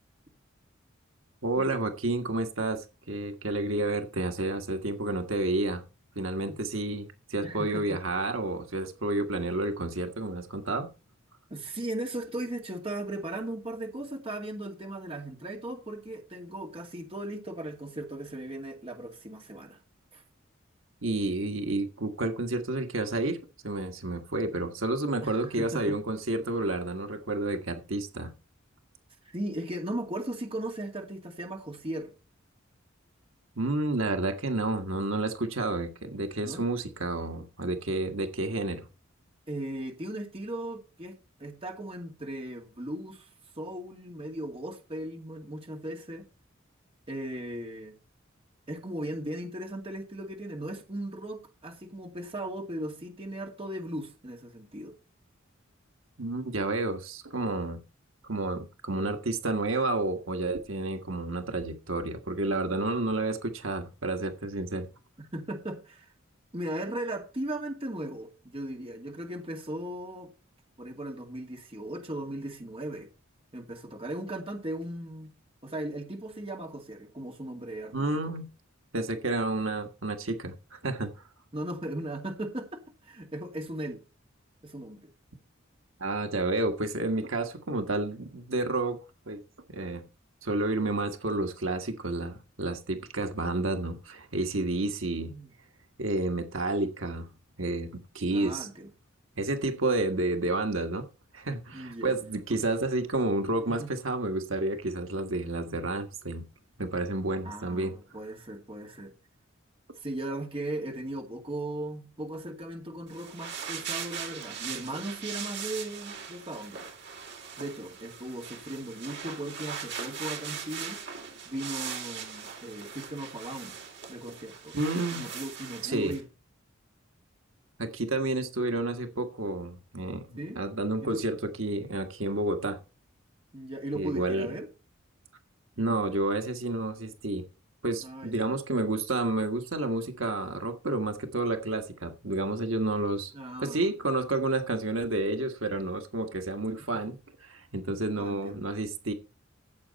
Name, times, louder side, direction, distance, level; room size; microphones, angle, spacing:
voice 1, 1.4-5.8 6.1-10.9 21.0-23.4 23.6-28.3 33.6-38.8 56.2-57.8 58.2-64.9 77.9-78.5 78.9-81.1 86.0-89.0 89.3-89.4 89.7-90.0 90.4-95.3 96.0-97.3 97.6-97.9 98.1-98.7 99.4-101.1 101.3-106.4 106.8-107.9 124.7-125.2 125.8-126.1 127.8-132.8 133.9-134.5 135.8-137.4 137.8-143.3 143.6-147.2 147.4-149.1, right 2 dB, 75° right, 1.6 m, -30 dB
voice 2, 7.4-8.0 11.5-19.8 20.1-20.2 25.2-26.0 29.3-32.1 36.4-36.6 39.5-41.1 41.4-43.3 43.6-46.3 47.1-48.0 48.7-55.0 65.3-66.1 66.5-70.3 70.8-73.1 73.5-75.3 75.6-78.3 81.5-84.0 84.6-85.1 95.1-95.5 98.3-98.9 101.7-102.1 102.5-102.6 103.7-103.9 107.4-109.1 110.0-116.9 117.6-121.0 121.5-123.7 124.1-124.8 125.1-126.2 130.4-130.6 131.0-131.2 133.5-134.7 138.0-138.6 143.3-143.9 148.2-148.7, right 1 dB, 30° right, 2.3 m, -37 dB
Douche-Sechage, 113.1-126.2, right 7 dB, 60° right, 3.9 m, -40 dB
14.5 x 8.0 x 4.1 m
head